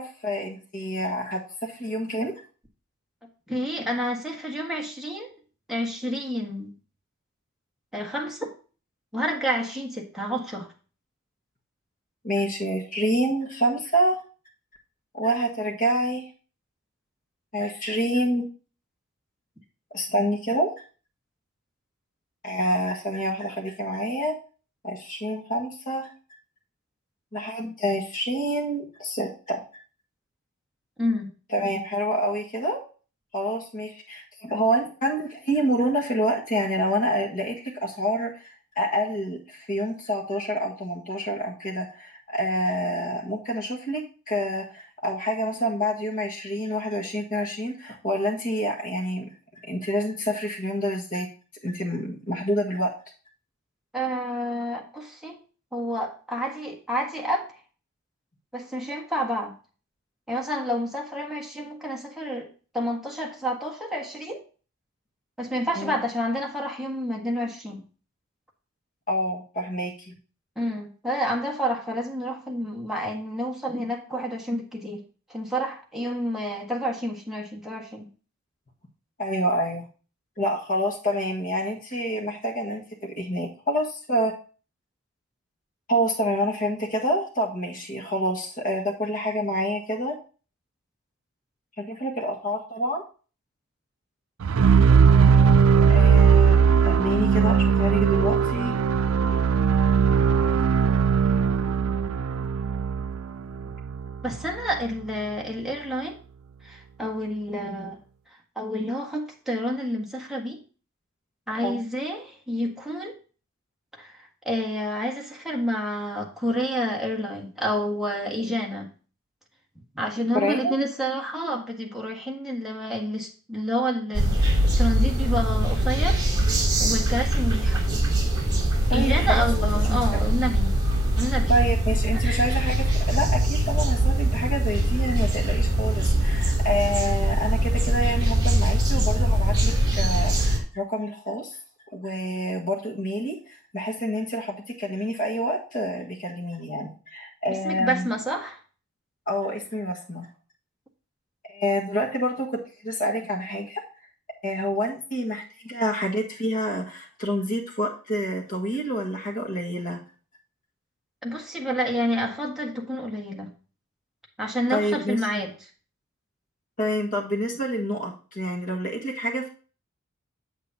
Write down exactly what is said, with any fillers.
فأنتِ هتسافري يوم كام؟ أوكي، أنا هاسافر يوم عشرين عشرين آآ خمسة وهارجع عشرين ستة هاقعد شهر. ماشي عشرين خمسة وهترجعي عشرين استني كده آآ ثانية واحدة خليكِ معايا، عشرين خمسة لحد عشرين ستة. إمم. تمام حلو أوي كده، خلاص ماشي. طب هو أنتِ عندِك أي مرونة في الوقت؟ يعني لو أنا آآ لقيت لِك أسعار أقل في يوم تسعتاشر أو تمنتاشر أو كده، آآ ممكن أشوف لِك أو حاجة مثلًا بعد يوم عشرين، واحد وعشرين، اتنين وعشرين والّا أنتِ يعني أنتِ لازم تسافري في اليوم ده بالذات، أنتِ م محدودة بالوقت؟ آآ بُصّي، هو عادي عادي قبل، بس مش هينفع بعد. يعني مثلًا لو مسافرة يوم عشرين ممكن أسافر تمنتاشر، تسعتاشر، عشرين بس ما ينفعش بعد إمم. عشان عندنا فرح يوم اتنين وعشرين. آه فاهماكِ. إمم، لا عندنا فرح فلازم نروح في الم مع نوصل هناك واحد وعشرين بالكتير، عشان الفرح يوم تلاتة وعشرين مش اتنين وعشرين، تلاتة وعشرين. أيوه، أيوه. لأ خلاص تمام، يعني أنتِ محتاجة إن أنتِ تبقي هناك، خلاص خلاص تمام أنا فهمت كده، طب ماشي خلاص آآ ده كل حاجة معايا كده. هاشوف لِك الأسعار طبعًا. آآ استنيني كده أشوفها لِك دلوقتي. بس أنا ال الairline أو ال أو اللي هو خط الطيران اللي مسافرة بيه، آه. عايزاه يكون آآ عايزة أسافر مع Korea Airline أو Asiana عشان هُم الاتنين كورية؟ الصراحة بتبقوا رايحين ال الاس اللي هو ال الترانزيت بيبقى قصير والكراسي مريحة. طيب Asiana خلاص أو ما فيش آه مشكلة. والنبي، والنبي. طيب ماشي، أنتِ مش عايزة حاجة ف لأ أكيد طبعًا هاساعدِك بحاجة زي دي يعني ما تقلقيش خالص. آآ أنا كده، كده يعني هافضل معاكِ وبرضه هابعت لِك رقمي الخاص وبرضه إيميلي، بحيث إن أنتِ لو حبيتِ تكلميني في أي وقت ابقي كلميني يعني. اسمِك آمم بسمة صح؟ آه اسمي بسمة. آآ دلوقتي برضه كنت عايزة أسألِك عن حاجة، آآ هو أنتِ محتاجة حاجات فيها ترانزيت في وقت طويل والّا حاجة قليلة؟ بُصّي بلا يعني أفضّل تكون قليلة، عشان نوصل طيب في ماشي. الميعاد. طيب طب بالنسبة للنُقط، يعني لو لقيت لِك حاجة ف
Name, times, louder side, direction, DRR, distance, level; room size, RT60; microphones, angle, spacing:
voice 1, 0.0-2.3 12.2-14.2 15.1-16.2 17.5-18.5 19.9-20.7 22.4-24.3 24.8-26.1 27.3-29.6 31.5-32.8 33.3-38.5 38.7-49.3 49.6-51.3 51.6-52.9 65.7-66.0 69.1-70.1 79.2-79.9 80.4-84.3 85.9-90.2 91.8-93.0 95.9-98.8 111.5-111.8 120.3-120.7 128.9-129.5 129.9-130.3 131.5-141.6 141.9-148.1 149.3-150.3 151.4-153.8 154.4-160.0 164.7-165.5 166.8-169.5, equal, 40° left, 1 dB, 1.7 m, -27 dB
voice 2, 3.5-5.3 5.7-6.7 7.9-8.5 9.1-10.7 31.0-31.3 53.9-55.4 55.7-57.5 58.5-59.5 60.3-62.5 62.7-64.4 65.4-67.8 70.6-75.0 75.3-78.1 104.2-106.1 106.6-108.0 108.5-110.6 111.5-113.2 114.0-118.9 119.9-126.2 126.8-127.9 128.9-130.8 131.2-131.5 132.1-132.4 147.5-148.6 161.2-163.5 164.4-165.5, equal, ahead, -1 dB, 1.5 m, -29 dB
sound 1, 94.4-104.4, right 6 dB, 85° right, 0.4 m, -19 dB
sound 2, 124.1-140.6, right 1 dB, 25° right, 3.1 m, -22 dB
8.1 x 8.0 x 2.8 m, 0.37 s
head